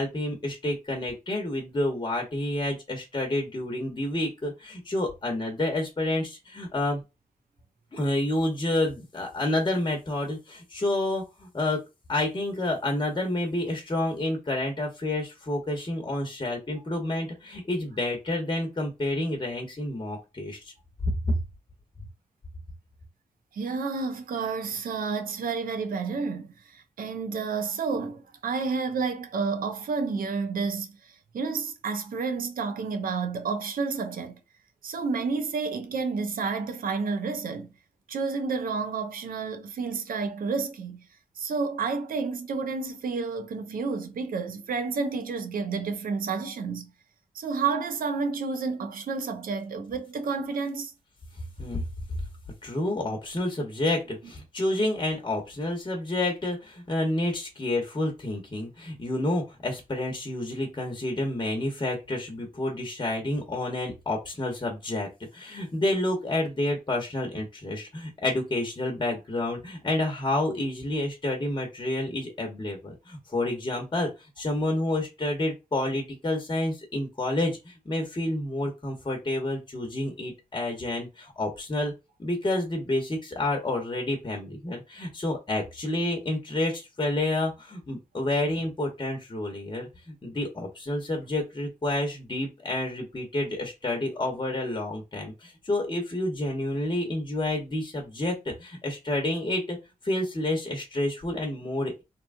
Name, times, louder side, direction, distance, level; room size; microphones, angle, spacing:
voice 1, 0.0-7.0 7.9-11.8 12.1-20.7 21.2-21.4 51.6-51.9 52.6-74.1 74.4-81.9 82.2-99.8 100.0-101.9, left 1 dB, 30° left, 1.0 m, -29 dB
voice 2, 23.5-34.4 34.8-37.7 38.1-41.1 41.4-46.9 47.3-50.9, right 4 dB, 75° right, 0.6 m, -30 dB
2.9 x 2.3 x 2.5 m
cardioid pair, 65°, 15 cm